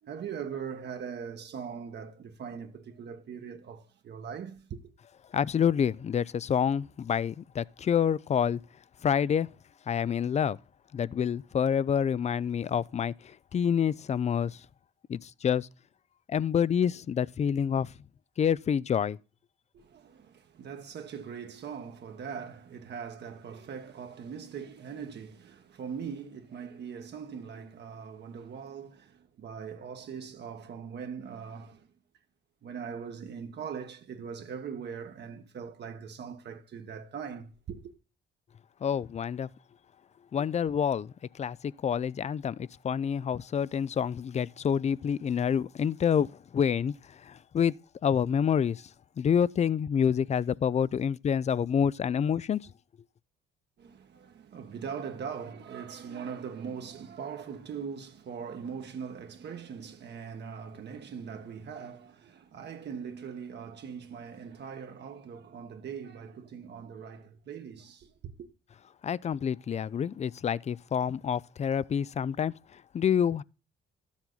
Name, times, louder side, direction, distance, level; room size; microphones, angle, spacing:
voice 1, 0.0-4.9 19.7-31.9 32.6-37.9 53.8-68.5, right 7 dB, 60° right, 1.1 m, -41 dB
voice 2, 5.3-8.6 9.0-9.5 9.9-10.6 10.9-14.6 15.1-15.7 16.3-17.9 18.4-19.2 38.8-39.5 40.3-47.7 48.0-48.9 49.2-52.7 69.0-73.4, left 8 dB, 35° left, 0.4 m, -28 dB
12.5 x 7.3 x 3.9 m
cardioid pair, 90°, 20 cm